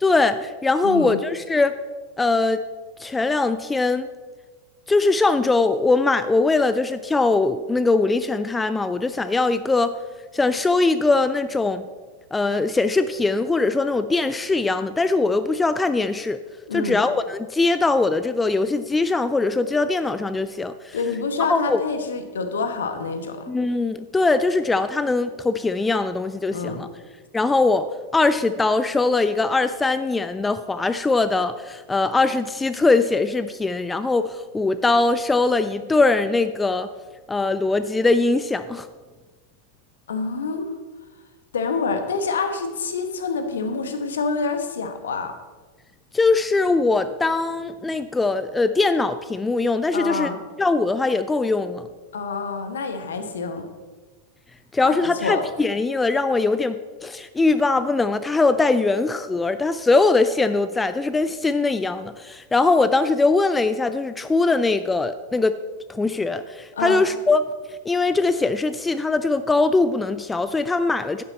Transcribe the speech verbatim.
对，然后我就嗯是呃前两天，就是上周我买我为了就是跳那个武力全开嘛，我就想要一个想收一个那种呃显示屏或者说那种电视一样的，但是我又不需要看电视，就只要嗯，我能接到我的这个游戏机上或者说接到电脑上就行。对你不需要它配置有多好的那种。嗯，对，就是只要它能投屏一样的东西就行了。嗯，然后我二十刀收了一个二三年的华硕的呃二十七寸显示屏，然后五刀收了一对儿那个呃罗技的音响。啊，等一会儿，但是二十七寸的屏幕是不是稍微有点小啊？就是我当那个呃电脑屏幕用，但是就是啊跳舞的话也够用了。哦，那也还行，主要是它太不错。便宜了，让我有点欲罢不能了。它还有带圆盒，它所有的线都在，就是跟新的一样的。然后我当时就问了一下，就是出的那个那个同学，他就说，啊因为这个显示器它的这个高度不能调，所以他买了之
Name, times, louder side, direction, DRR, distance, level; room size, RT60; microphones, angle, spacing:
voice 1, 0.0-1.7 2.2-2.6 3.0-4.1 4.9-9.9 10.3-11.9 12.3-16.4 16.7-21.0 21.5-21.8 23.5-26.9 27.3-36.9 37.3-38.9 46.1-50.3 50.6-51.9 54.7-56.8 57.0-65.6 65.9-67.4 67.9-71.2, left 3 dB, 10° left, 11 dB, 0.4 m, -21 dB
voice 2, 0.8-1.2 16.7-17.0 20.9-23.5 26.5-26.8 40.1-40.8 41.5-45.3 49.9-50.4 52.1-53.6 54.8-55.4 66.8-67.0, left 4 dB, 65° left, 7 dB, 1.2 m, -27 dB
11.5 x 9.1 x 4.1 m, 1.4 s
figure-of-eight pair, 90°, 0 cm